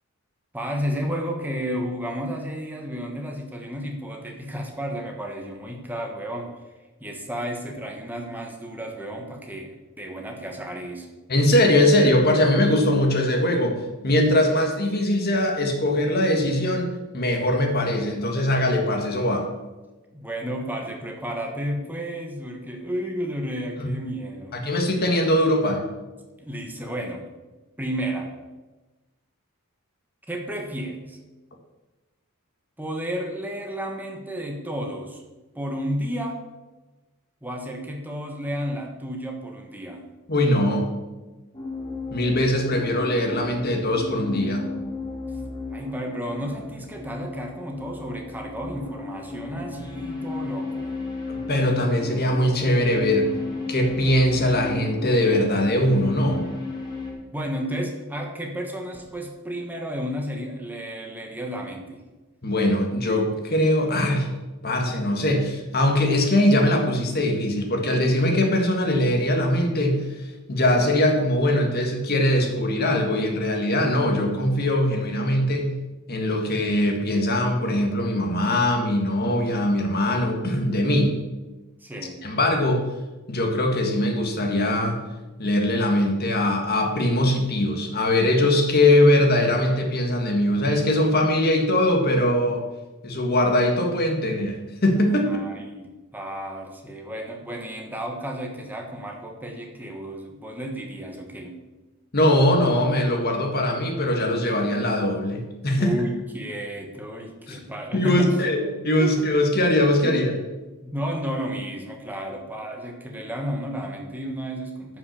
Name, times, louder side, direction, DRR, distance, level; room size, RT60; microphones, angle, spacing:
voice 1, 0.5-6.5 7.0-11.1 14.2-14.4 20.1-24.5 26.4-27.3 27.8-28.3 30.3-31.2 32.8-35.2 35.5-36.4 37.4-40.1 45.7-50.9 57.3-62.0 81.8-82.2 95.3-101.6 105.8-108.4 108.6-108.7 109.0-109.1 110.0-110.2 110.8-115.0, equal, 10° right, 1 dB, 1.3 m, -32 dB
voice 2, 11.3-19.5 23.8-23.9 24.5-25.8 40.3-40.9 42.1-44.7 51.3-53.3 53.7-56.5 62.4-64.3 64.6-75.7 76.1-81.1 82.2-82.8 83.3-85.0 85.4-92.6 93.0-95.5 102.1-105.9 107.5-107.6 107.9-110.3, left 1 dB, 45° left, 2 dB, 1.8 m, -21 dB
sound 1, 41.5-57.1, left 3 dB, 20° left, 2.3 m, -34 dB
10.5 x 5.9 x 6.9 m, 1.2 s
head